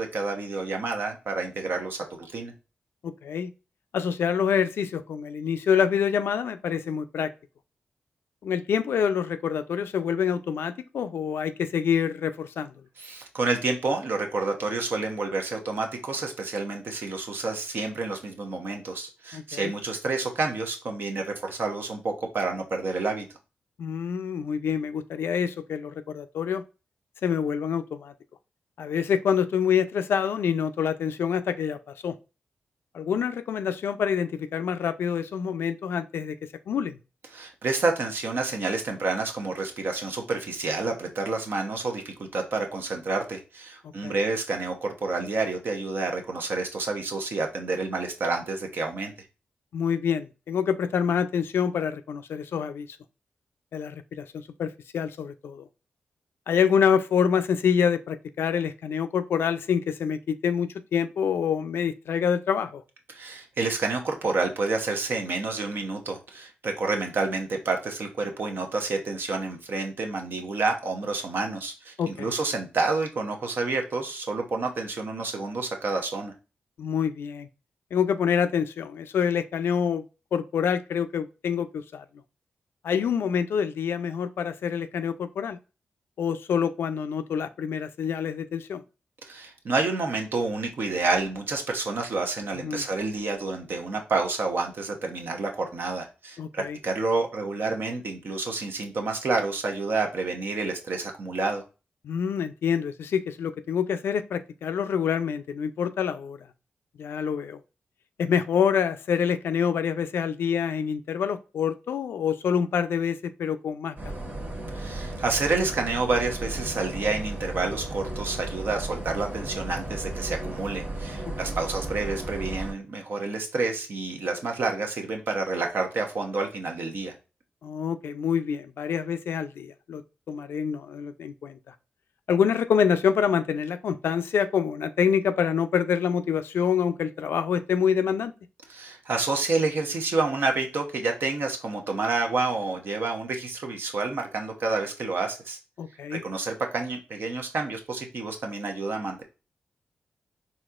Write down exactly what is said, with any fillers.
de cada videollamada para integrarlos a tu rutina. Ok. Asociar los ejercicios con el inicio de las videollamadas me parece muy práctico. ¿Con el tiempo eh, los recordatorios se vuelven automáticos o hay que seguir reforzándolos? Con el tiempo, los recordatorios suelen volverse automáticos, especialmente si los usas siempre en los mismos momentos. Ok. Si hay mucho estrés o cambios, conviene reforzarlos un poco para no perder el hábito. Mm, muy bien, me gustaría eso, que los recordatorios se me vuelvan automáticos. A veces cuando estoy muy estresado ni noto la tensión hasta que ya pasó. ¿Alguna recomendación para identificar más rápido esos momentos antes de que se acumulen? Presta atención a señales tempranas como respiración superficial, apretar las manos o dificultad para concentrarte. Ok. Un breve escaneo corporal diario te ayuda a reconocer estos avisos y a atender el malestar antes de que aumente. Muy bien, tengo que prestar más atención para reconocer esos avisos, de la respiración superficial sobre todo. ¿Hay alguna forma sencilla de practicar el escaneo corporal sin que se me quite mucho tiempo o me distraiga del trabajo? El escaneo corporal puede hacerse en menos de un minuto. Recorre mentalmente partes del cuerpo y nota si hay tensión en frente, mandíbula, hombros o manos. Ok, Incluso sentado y con ojos abiertos, solo pon atención unos segundos a cada zona. muy bien. Tengo que poner atención. Eso del escaneo corporal creo que tengo que usarlo. ¿Hay un momento del día mejor para hacer el escaneo corporal? ¿O solo cuando noto las primeras señales de tensión? No hay un momento único ideal. Muchas personas lo hacen al Mm, empezar el día, durante una pausa o antes de terminar la jornada. ok. Practicarlo regularmente, incluso sin síntomas claros, ayuda a prevenir el estrés acumulado. Mm, entiendo, es decir, que es lo que tengo que hacer es practicarlo regularmente, no importa la hora, ya lo veo. ¿Es mejor hacer el escaneo varias veces al día en intervalos cortos o solo un par de veces pero con más calma? Hacer el escaneo varias veces al día en intervalos cortos ayuda a soltar la tensión antes de que se acumule. Ok, Las pausas breves previenen mejor el estrés y las más largas sirven para relajarte a fondo al final del día. ok, muy bien, varias veces al día, lo tomaré en, no- en cuenta. ¿Alguna recomendación para mantener la constancia como una técnica para no perder la motivación aunque el trabajo esté muy demandante? Asocia el ejercicio a un hábito que ya tengas, como tomar agua, o lleva un registro visual marcando cada vez que lo haces. Ok. Reconocer pacaño- pequeños cambios positivos también ayuda a mantener.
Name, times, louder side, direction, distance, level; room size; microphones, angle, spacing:
voice 1, 0.0-2.5 13.0-23.2 37.3-49.1 63.1-76.3 89.3-101.6 114.7-127.1 138.7-145.6 146.1-149.2, right 3 dB, 65° right, 0.9 m, -29 dB
voice 2, 3.0-3.5 3.9-7.3 8.4-12.7 19.3-19.7 23.8-26.6 27.2-28.1 28.8-32.2 32.9-36.4 36.7-37.0 44.0-44.2 49.7-52.9 53.7-55.7 56.5-62.8 72.0-72.3 76.8-77.5 77.9-80.0 80.3-82.1 82.8-85.6 86.2-88.8 92.6-92.8 96.4-96.8 102.0-106.4 107.0-107.6 108.2-114.2 121.4-121.5 127.6-130.0 130.3-131.7 132.3-138.3 145.8-146.2, left 7 dB, 80° left, 0.3 m, -26 dB
sound 1, 114.0-122.7, right 1 dB, 45° right, 1.1 m, -35 dB
4.1 x 2.8 x 2.4 m
supercardioid pair, 40°, 4 cm